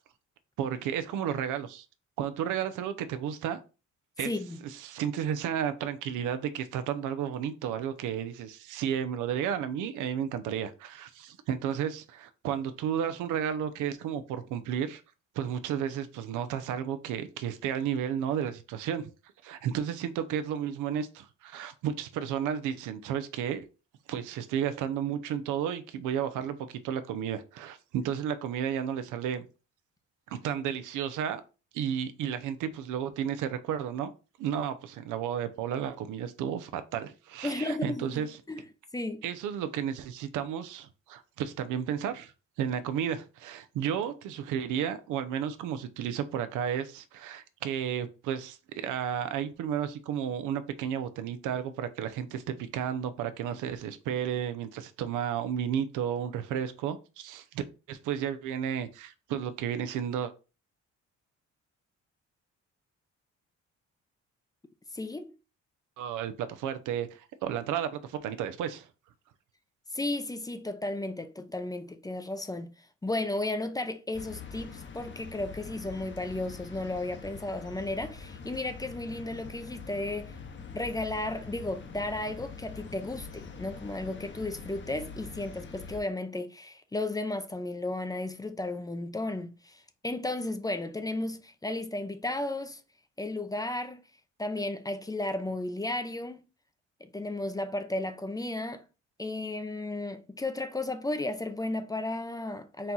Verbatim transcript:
porque es como los regalos. Cuando tú regalas algo que te gusta, es, Sí, es- sientes esa tranquilidad de que estás dando algo bonito, algo que dices, si me lo regalan a mí, a mí me encantaría. Entonces, cuando tú das un regalo que es como por cumplir, pues muchas veces pues notas algo que, que esté al nivel, ¿no? De la situación. Entonces siento que es lo mismo en esto. Muchas personas dicen, ¿sabes qué? Pues estoy gastando mucho en todo y que voy a bajarle poquito a la comida. Entonces la comida ya no le sale tan deliciosa y, y la gente pues luego tiene ese recuerdo, ¿no? No, pues en la boda de Paula la comida estuvo fatal. Entonces, sí, eso es lo que necesitamos, pues también pensar en la comida. Yo te sugeriría, o al menos como se utiliza por acá, es que pues eh, ah, hay primero así como una pequeña botanita, algo para que la gente esté picando, para que no se desespere mientras se toma un vinito o un refresco. De- Después ya viene pues lo que viene siendo sí. oh, el plato fuerte, o la entrada, plato fuerte, botanita después. Sí, sí, sí, totalmente, totalmente, tienes razón. Bueno, voy a anotar esos tips porque creo que sí son muy valiosos, no lo había pensado de esa manera. Y mira que es muy lindo lo que dijiste de regalar, digo, dar algo que a ti te guste, ¿no? Como algo que tú disfrutes y sientas pues que obviamente los demás también lo van a disfrutar un montón. Entonces, bueno, tenemos la lista de invitados, el lugar, también alquilar mobiliario, eh, tenemos la parte de la comida. Em, ¿qué otra cosa podría ser buena para a la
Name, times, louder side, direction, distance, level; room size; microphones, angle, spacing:
voice 1, 0.6-1.8 2.2-3.6 4.2-4.3 4.6-15.0 15.3-19.1 19.4-23.6 24.1-29.4 30.3-31.4 31.7-34.1 34.4-38.4 39.2-42.3 42.6-57.6 57.9-60.3 66.0-68.9, right 9 dB, 90° right, 0.6 m, -32 dB
voice 2, 4.2-4.6 37.4-38.2 38.5-38.6 38.9-39.2 64.9-65.3 69.9-72.7 73.0-80.3 80.7-92.8 93.2-94.0 94.4-96.5 97.0-98.8 99.2-102.9, left 2 dB, 10° left, 0.5 m, -34 dB
sound 1, 74.1-86.0, left 5 dB, 40° left, 0.8 m, -44 dB
4.3 x 2.3 x 3.9 m
cardioid pair, 90°, 30 cm